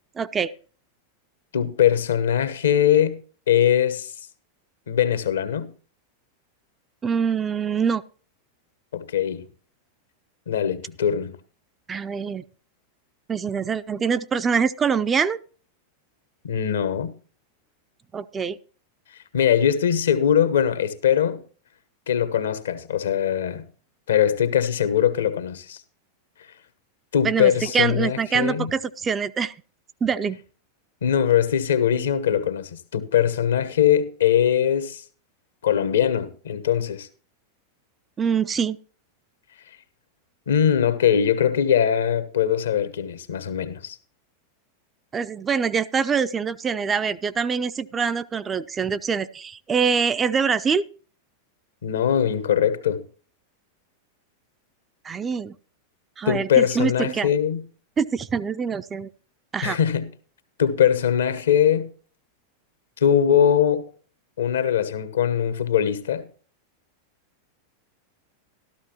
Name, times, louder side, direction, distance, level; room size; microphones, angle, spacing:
voice 1, 0.2-0.5 7.0-8.0 11.9-12.4 13.3-15.4 18.1-18.6 27.2-29.5 30.0-30.4 38.2-38.8 45.1-50.8 55.0-55.6 56.2-57.3 58.0-59.1 59.5-59.8, right 6 dB, 20° right, 0.5 m, -24 dB
voice 2, 1.5-3.2 3.5-4.1 4.9-5.7 8.9-9.4 10.5-11.4 16.4-17.1 19.3-21.4 22.1-23.6 24.1-25.8 27.1-28.7 31.0-35.0 35.6-37.1 40.5-44.0 51.8-53.0 56.3-57.6 59.6-60.1 60.6-61.9 63.0-63.9 64.4-66.3, left 9 dB, 65° left, 1.1 m, -21 dB
13.0 x 13.0 x 2.9 m
figure-of-eight pair, 90°, 0 cm